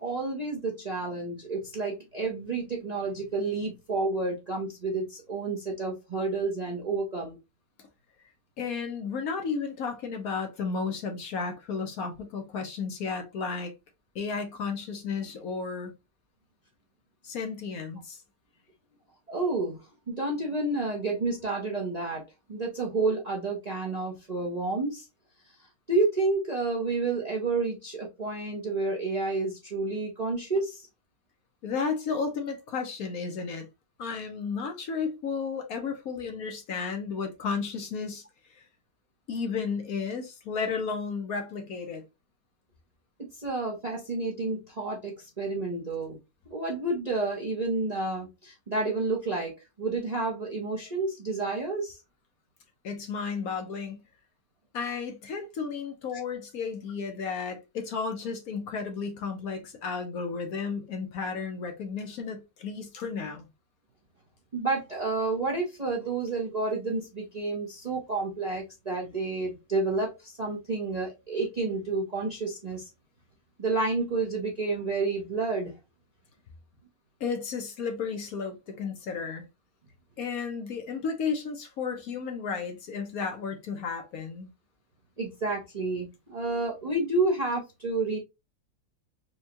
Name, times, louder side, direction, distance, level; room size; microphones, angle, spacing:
voice 1, 0.0-7.4 19.3-19.8 20.1-22.2 22.5-25.1 25.9-30.9 43.2-46.2 46.5-49.5 49.8-52.0 64.5-72.9 73.6-75.7 85.2-88.2, right 3 dB, 35° right, 0.7 m, -30 dB
voice 2, 8.6-13.7 14.1-15.9 17.2-18.2 31.6-33.7 34.0-38.2 38.5-38.6 39.3-42.0 52.8-54.0 54.7-63.5 77.2-79.5 80.2-84.5, left 5 dB, 65° left, 1.1 m, -33 dB
4.4 x 2.3 x 2.8 m
omnidirectional pair, 1.8 m